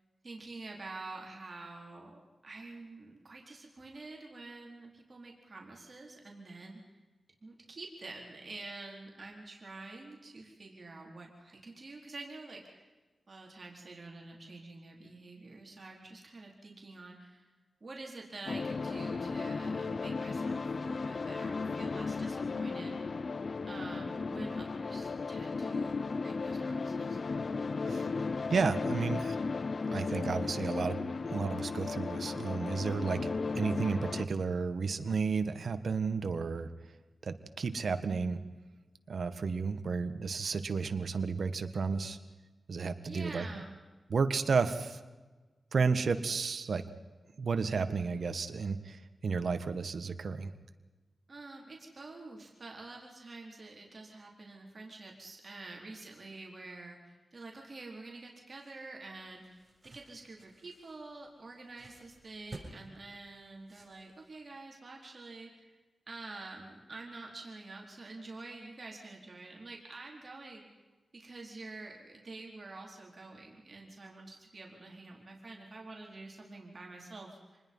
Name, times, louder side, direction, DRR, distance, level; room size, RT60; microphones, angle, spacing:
voice 1, 0.2-7.0 7.4-12.9 13.3-17.5 17.8-23.0 23.7-27.2 43.0-43.8 51.3-65.7 66.1-70.7 71.1-77.6, right 3 dB, 45° right, 0 dB, 4.4 m, -48 dB
sound 1, 18.5-34.3, left 4 dB, 55° left, 0.8 m, -35 dB
voice 2, 28.5-29.3 29.9-31.0 31.3-36.7 37.2-38.4 39.1-42.2 42.7-43.5 44.1-45.0 45.7-46.8 47.4-50.5, right 5 dB, 70° right, 10 dB, 1.6 m, -32 dB
sound 2, 59.0-64.4, right 2 dB, 25° right, 7.5 m, -53 dB
27.5 x 20.5 x 5.7 m, 1.3 s
wide cardioid pair, 80°, 0 cm